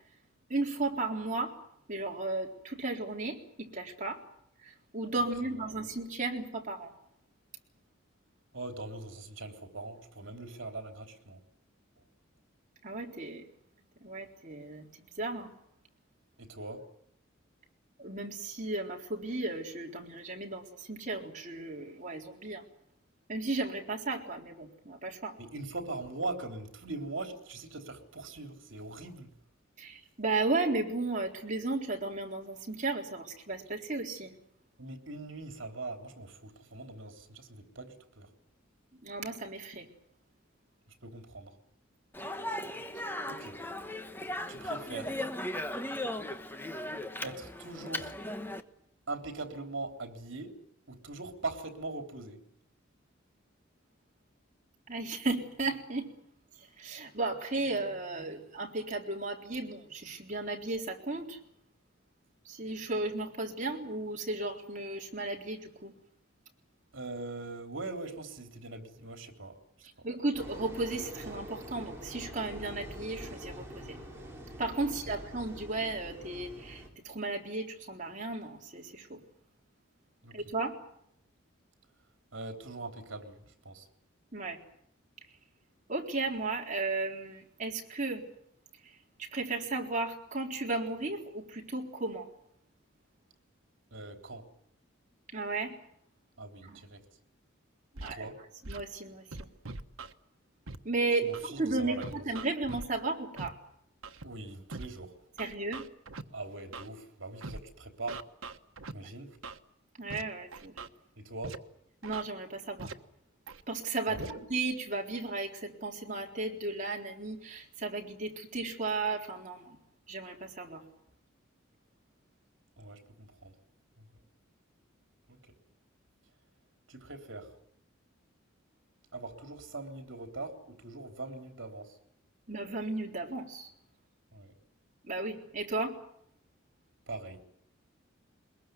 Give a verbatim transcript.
une fois par mois, mais genre euh, toute la journée, il te lâche pas, ou dormir dans un cimetière une fois par an. Oh, dormir dans un cimetière une fois par an, je pourrais même le faire là, là, gratuitement. Ah ouais, t'es ouais, t'es t'es bizarre, hein. Et toi? Même si euh, ma phobie, euh, je dormirai jamais dans un cimetière, donc je... Ouais, zombie, hein. Même si j'aimerais pas ça, quoi, mais bon, on n'a pas le choix. Mais une fois par mois, quand même, tous les mois, je je sais que tu vas te faire poursuivre, c'est horrible. Bah ouais, mais bon, euh, tous les ans, tu vas dormir dans un cimetière et savoir ce qui va se passer aussi. Mais une nuit, ça va, moi je m'en fous, je pense vraiment dormir dans un cimetière, ça me fait pas du tout peur. Alors moi, ça m'effraie. Je peux comprendre. Ok. Tu préfères être toujours impeccablement habillé ou toujours parfaitement reposé? Aïe. Bon, après, euh, impeccablement habillée, bon, si je suis bien habillée, ça compte. Si je, je me repose bien, ou c'est genre, je, me, je suis mal habillée du coup. Euh, ouais, ouais, je pense que c'était bien habillé, moi je sais pas. Je sais pas. Écoute, reposer c'est très important, donc si je suis quand même bien habillée, je choisis reposer. Par contre, si après on me dit ouais, euh, t'es, t'es trop mal habillée, tu ressembles à rien, non, c'est c'est chaud. Et Ok. toi? Euh, toujours impeccable, ouais, je pense. Ouais. Ok, à moi. Euh, est-ce que tu préfères savoir quand tu vas mourir ou plutôt comment? Euh, quand? Ah ouais? Ah oui, direct. Et toi? Moi aussi, moi aussi. Je Mais m'en pour fiche te de savoir donner la ça, réponse. t'aimerais vraiment savoir ou pas? Oui, tous les jours. Sérieux? Ah ouais, de ouf. Bah oui, comme ça tu te prépares, imagine. Ouais, ouais. c'est- Et toi? Non, j'aimerais pas savoir. Parce que ça va Ah te ouais? guider, tu vas vivre avec cette pensée dans la tête de là, nani, ça va guider tous tes choix. Enfin, non, non, j'aimerais pas savoir. Ouais, je peux comprendre. Ok. Tu préfères avoir toujours cinq minutes de retard ou toujours vingt minutes d'avance? Bah, vingt minutes d'avance. Ouais. Bah oui. Et toi? Pareil.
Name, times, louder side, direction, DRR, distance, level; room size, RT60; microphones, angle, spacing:
voice 1, 0.5-1.5 1.9-4.2 4.6-6.9 12.8-13.4 14.0-14.9 15.2-15.5 18.0-22.6 23.3-25.4 29.8-34.4 39.0-39.9 54.9-56.1 56.8-61.4 62.5-65.9 70.0-73.9 74.6-79.2 80.3-80.8 84.3-84.6 85.9-88.2 89.2-92.3 95.3-95.8 96.7-96.8 98.0-98.3 98.6-99.5 100.8-103.6 105.4-105.8 109.0-109.1 110.0-110.9 112.0-112.9 113.7-114.2 114.5-119.8 120.1-120.8 132.5-133.7 135.0-136.0, right 2 dB, 40° right, 1 dB, 3.9 m, -34 dB
voice 2, 5.4-5.8 8.5-11.4 16.4-16.8 25.4-29.3 34.8-38.3 41.0-41.6 43.3-43.6 44.5-45.2 47.2-48.2 49.1-50.6 50.9-52.4 66.9-70.1 74.9-75.2 80.2-80.5 82.3-83.9 93.9-94.4 96.4-97.0 98.0-98.4 101.2-102.2 104.2-105.1 106.3-108.2 108.9-109.4 111.2-111.6 114.1-114.4 122.8-123.5 124.1-124.2 125.3-125.4 126.9-127.5 129.1-132.0 134.3-134.5 137.1-137.4, right 2 dB, 65° right, 5 dB, 3.6 m, -41 dB
Speech, 42.1-48.6, left 1 dB, 10° left, 1.2 m, -37 dB
sound 1, 70.3-76.9, equal, 10° right, 5.6 m, -45 dB
Scratching (performance technique), 98.0-98.1 98.6-98.8 99.3-100.1 100.7-100.8 101.3-101.5 102.0-102.9 103.4-103.5 104.0-104.2 104.7-104.9 105.4-106.2 106.7-106.9 107.4-107.6 108.1-108.9 109.4-109.6 110.1-110.2 110.5-110.9 111.4-111.6 112.0-112.2 112.8-112.9 113.5-113.6 114.1-114.3, right 3 dB, 85° right, 1.4 m, -41 dB
22.5 x 22.0 x 9.4 m, 0.72 s
head